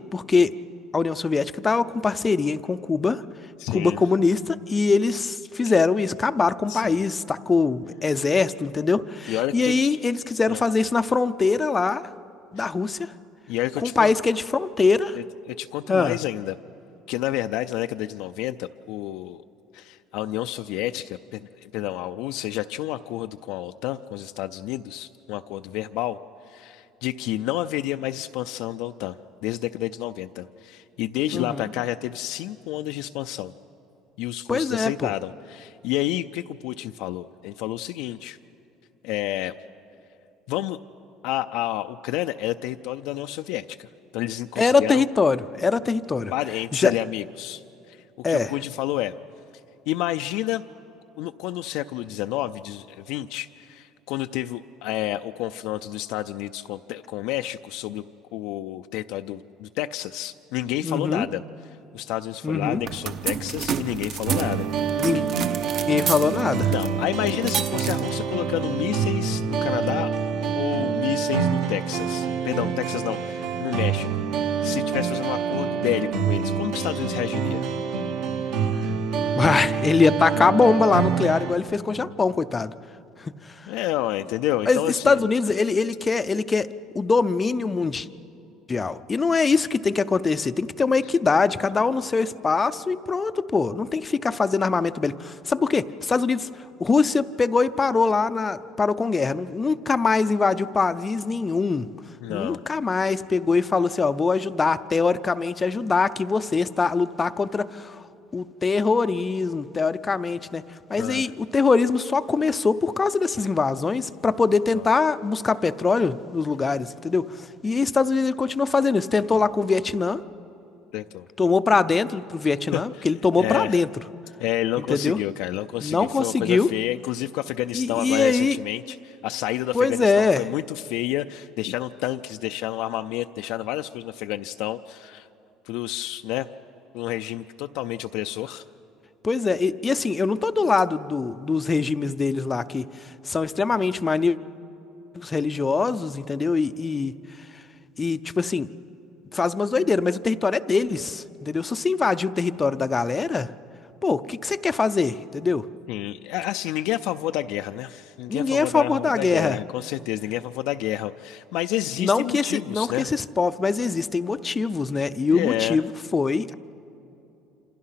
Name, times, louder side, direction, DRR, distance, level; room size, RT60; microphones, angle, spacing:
voice 1, 0.1-0.5 0.9-3.2 3.7-12.0 12.5-13.1 13.8-15.2 15.9-16.2 31.3-31.7 34.5-35.1 44.6-46.3 46.7-46.9 48.2-48.5 60.8-61.3 62.4-62.8 65.0-65.2 65.9-66.7 79.3-82.7 84.7-84.8 85.1-86.7 86.9-88.1 88.7-96.5 96.8-101.9 102.3-108.0 108.3-110.6 110.9-120.2 121.4-123.9 124.9-125.2 125.8-126.7 127.7-128.6 129.7-130.4 139.2-142.9 143.3-144.4 145.1-147.1 148.0-148.7 149.3-153.5 154.0-155.7 158.3-159.6 162.0-166.5, left 4 dB, 15° left, 13 dB, 0.5 m, -23 dB
voice 2, 3.6-4.0 5.6-5.7 6.7-7.0 9.3-10.0 10.5-10.6 12.6-12.7 13.5-14.1 15.2-16.6 17.1-19.4 19.7-26.2 26.5-29.1 29.4-33.5 34.2-38.4 39.0-39.5 40.5-40.8 41.2-45.0 46.3-48.0 48.3-49.1 49.9-50.6 51.2-58.0 58.3-65.1 66.7-70.1 70.5-74.1 74.4-77.6 83.7-85.3 102.2-102.6 111.0-111.3 114.7-114.8 120.9-121.3 122.7-123.1 123.4-123.8 124.4-135.3 135.7-136.5 136.9-138.6 155.9-163.1 164.9-165.8, left 15 dB, 70° left, 7 dB, 0.5 m, -29 dB
sound 1, 62.6-70.0, right 7 dB, 40° right, 0.9 m, -32 dB
sound 2, 64.3-81.5, right 6 dB, 60° right, 1.4 m, -26 dB
27.5 x 27.0 x 5.8 m, 2.9 s
cardioid pair, 165°, 0 cm